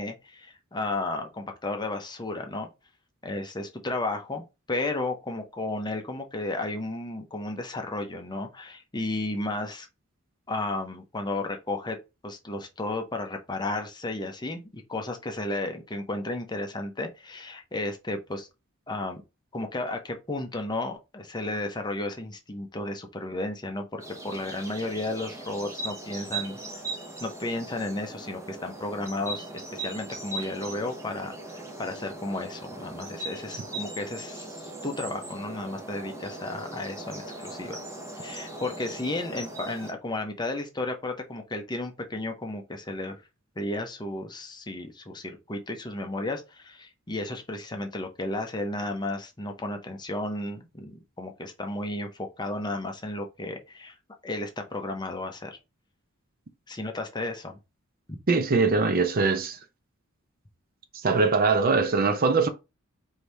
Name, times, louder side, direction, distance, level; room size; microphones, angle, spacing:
voice 1, 0.0-2.7 3.2-9.9 10.5-12.0 12.2-18.5 18.9-19.2 19.5-26.8 27.2-37.8 38.2-43.2 43.6-54.0 54.2-55.6 56.7-57.6 58.1-58.2, left 2 dB, 20° left, 0.7 m, -33 dB
sound 1, 24.0-39.9, right 2 dB, 15° right, 0.9 m, -39 dB
voice 2, 58.3-59.6 61.0-62.5, right 4 dB, 45° right, 0.6 m, -22 dB
4.8 x 2.8 x 3.3 m
head